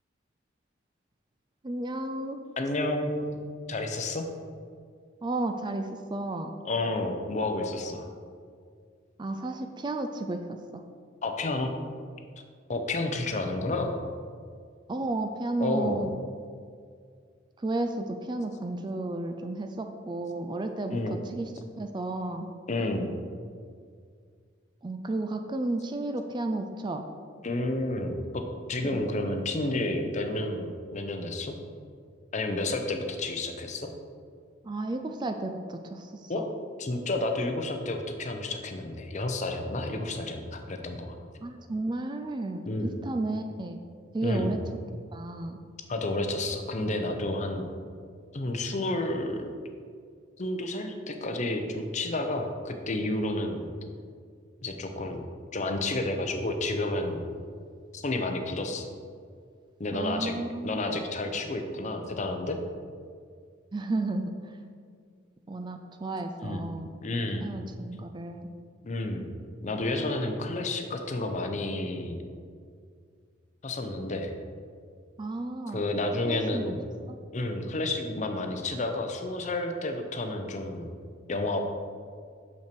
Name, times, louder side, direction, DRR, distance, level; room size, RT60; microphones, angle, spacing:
voice 1, 1.6-2.4 5.2-6.5 9.2-10.8 14.9-16.2 17.6-21.0 21.3-22.5 24.8-27.0 28.8-29.0 34.6-36.5 41.4-43.8 44.1-44.6 45.1-45.6 59.9-61.0 63.7-64.6 65.5-66.9 67.4-68.5 75.2-75.9 76.3-76.8 77.1-77.2, right 2 dB, 25° right, 6 dB, 0.3 m, -33 dB
voice 2, 2.6-4.2 6.6-8.1 11.2-11.7 12.7-14.0 15.6-16.0 20.9-21.2 22.7-23.1 27.4-28.4 28.7-31.5 32.3-33.9 36.3-36.4 36.8-41.2 42.6-42.9 44.2-44.6 45.9-47.7 48.3-49.4 50.4-53.7 54.6-55.2 55.5-57.2 57.9-58.9 59.8-60.3 60.6-62.6 66.4-66.6 67.0-67.5 68.8-69.3 69.6-72.2 73.6-74.3 75.7-76.8 77.3-80.9 81.3-81.6, left 2 dB, 35° left, 5 dB, 0.6 m, -30 dB
6.6 x 5.7 x 4.5 m, 2.1 s
head